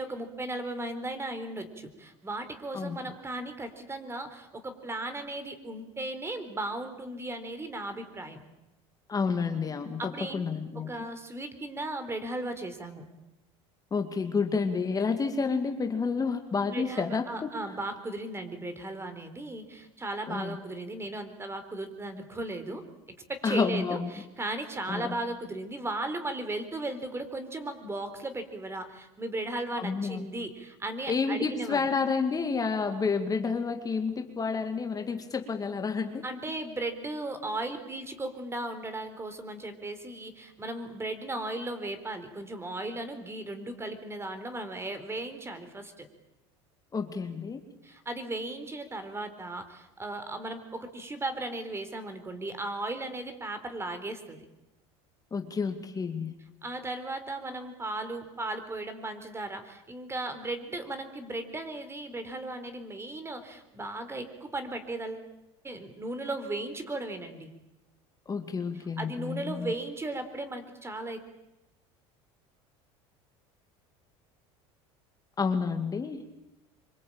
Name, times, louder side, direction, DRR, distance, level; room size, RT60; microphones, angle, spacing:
voice 1, 0.0-8.4 10.0-10.5 10.7-13.0 16.6-22.8 23.3-31.8 36.2-46.1 47.8-54.4 56.6-65.3 65.6-67.5 69.0-71.2, right 2 dB, 15° right, 9 dB, 4.1 m, -36 dB
voice 2, 9.1-11.1 13.9-17.7 20.3-20.6 23.4-24.1 24.9-25.2 29.8-30.3 31.1-36.2 46.9-47.6 55.3-56.3 68.3-69.7 75.4-76.2, left 5 dB, 25° left, 6 dB, 2.2 m, -30 dB
25.5 x 23.5 x 8.9 m, 0.93 s
supercardioid pair, 100°, 14 cm